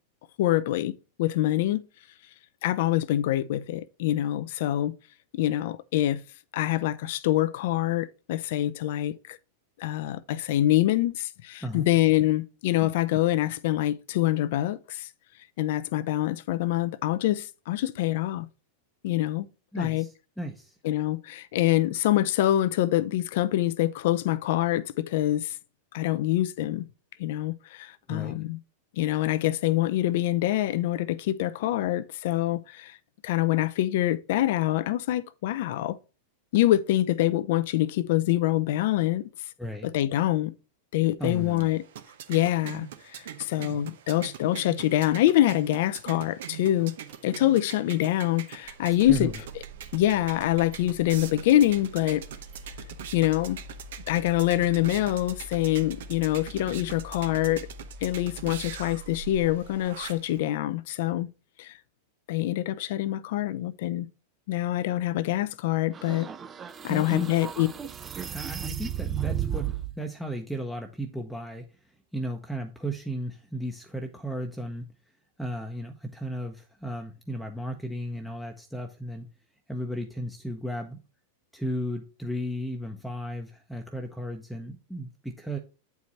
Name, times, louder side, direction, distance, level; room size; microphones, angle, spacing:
voice 1, 0.4-1.8 2.6-4.9 5.3-6.2 6.5-9.4 9.8-15.1 15.6-18.5 19.0-19.4 19.8-20.0 20.8-25.6 25.9-26.9 27.2-28.6 28.9-33.0 33.2-36.0 36.5-39.3 39.8-40.5 40.9-41.8 42.3-42.9 43.1-46.9 47.2-49.3 49.9-52.2 53.1-53.6 54.1-57.7 58.0-61.3 61.6-61.7 62.3-64.1 64.5-66.3 66.8-67.7, left 14 dB, 65° left, 0.5 m, -25 dB
voice 2, 19.7-20.8 28.1-28.4 39.6-39.9 41.2-41.7 49.1-49.3 66.9-67.3 68.3-74.9 75.4-79.3 79.7-81.0 81.5-85.6, right 1 dB, ahead, 0.9 m, -35 dB
sound 1, 41.2-60.4, right 10 dB, 70° right, 0.8 m, -43 dB
Engine starting, 46.5-46.6 47.1-47.7 48.0-48.1 48.5-60.4, equal, 50° right, 1.5 m, -45 dB
sound 2, 65.9-70.0, right 9 dB, 25° right, 0.6 m, -34 dB
8.3 x 4.7 x 4.1 m
hypercardioid pair, 105°, 0 cm